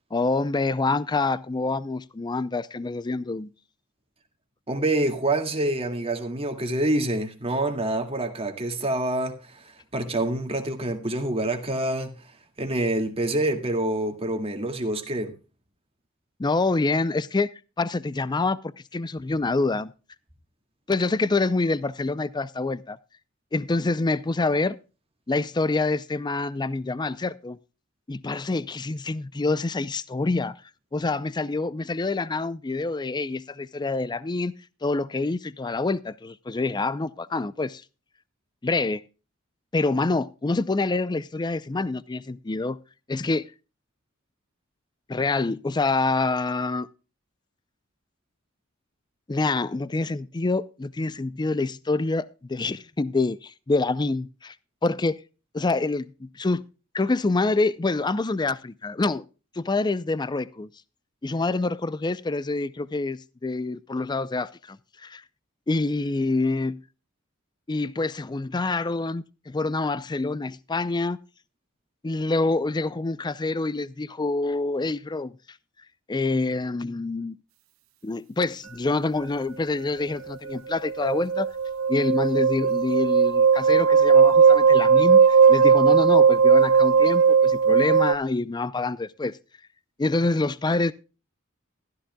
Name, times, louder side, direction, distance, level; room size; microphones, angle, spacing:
voice 1, 0.1-3.5 16.4-17.5 17.8-18.6 18.9-19.9 20.9-23.0 23.5-24.8 25.3-27.6 28.1-30.6 30.9-34.5 34.8-37.8 38.6-39.0 39.7-42.8 43.1-43.5 45.1-46.9 49.3-54.6 54.8-55.2 55.5-56.6 56.9-59.2 59.5-60.7 61.2-65.2 65.7-66.8 67.7-71.2 72.0-75.3 76.1-77.4 78.0-81.5 81.9-89.4 90.0-90.9, left 3 dB, 20° left, 0.4 m, -26 dB
voice 2, 4.7-12.1 12.6-15.3, right 1 dB, 30° right, 2.1 m, -26 dB
sound 1, 80.5-88.1, right 6 dB, 80° right, 0.8 m, -17 dB
15.5 x 13.0 x 2.2 m
head